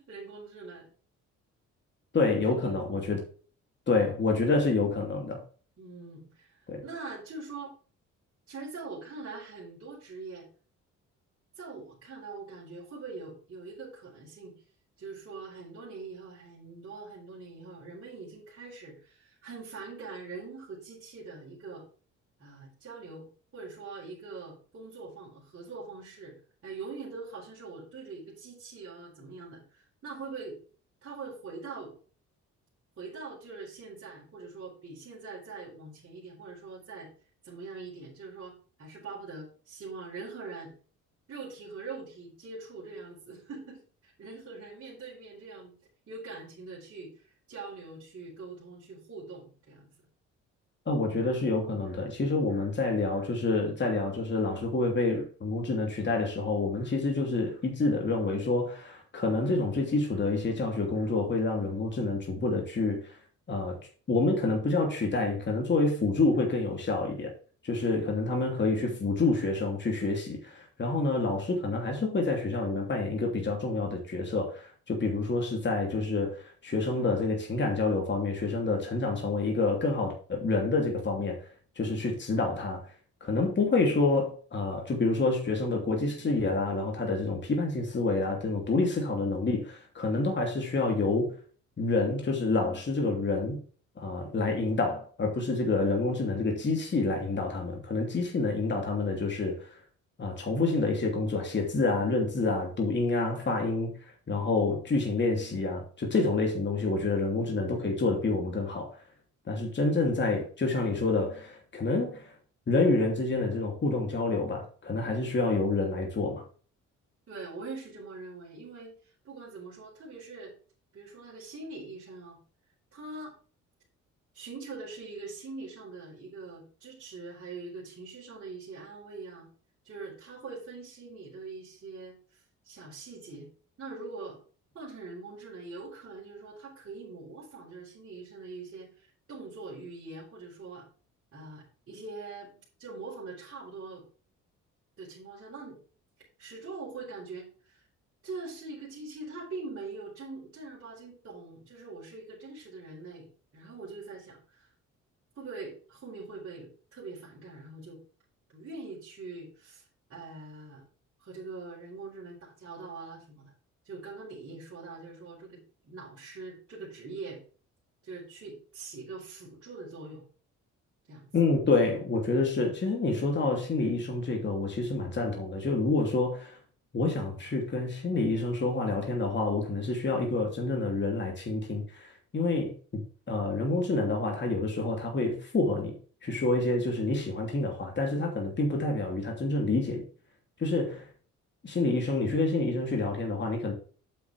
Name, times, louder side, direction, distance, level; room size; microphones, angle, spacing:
voice 1, 0.1-0.9 2.6-2.8 5.8-7.8 8.5-10.5 11.6-14.5 15.0-21.8 22.4-23.3 23.5-30.6 31.0-31.9 33.0-37.1 37.4-40.7 41.3-45.7 46.1-49.9 109.9-110.1 117.3-120.5 120.9-122.4 122.9-123.3 124.3-129.5 129.8-133.5 133.8-134.4 134.7-140.9 141.3-144.0 145.0-145.8 146.4-147.9 148.2-153.3 153.5-154.7 155.3-158.0 158.5-160.8 161.2-163.5 163.8-167.4 168.0-170.2 171.1-171.3 190.8-190.9, right 3 dB, 50° right, 4.4 m, -43 dB
voice 2, 2.1-3.2 3.9-5.4 6.7-6.8 50.9-63.2 63.5-63.8 64.1-67.3 67.6-81.5 81.8-82.8 83.2-91.4 91.8-93.6 94.0-99.7 100.2-109.0 109.5-112.3 112.7-116.4 171.3-176.6 176.9-185.9 186.2-190.0 190.6-191.1 191.6-193.7, left 3 dB, 35° left, 3.1 m, -28 dB
8.4 x 7.8 x 3.5 m
cardioid pair, 90°, 30 cm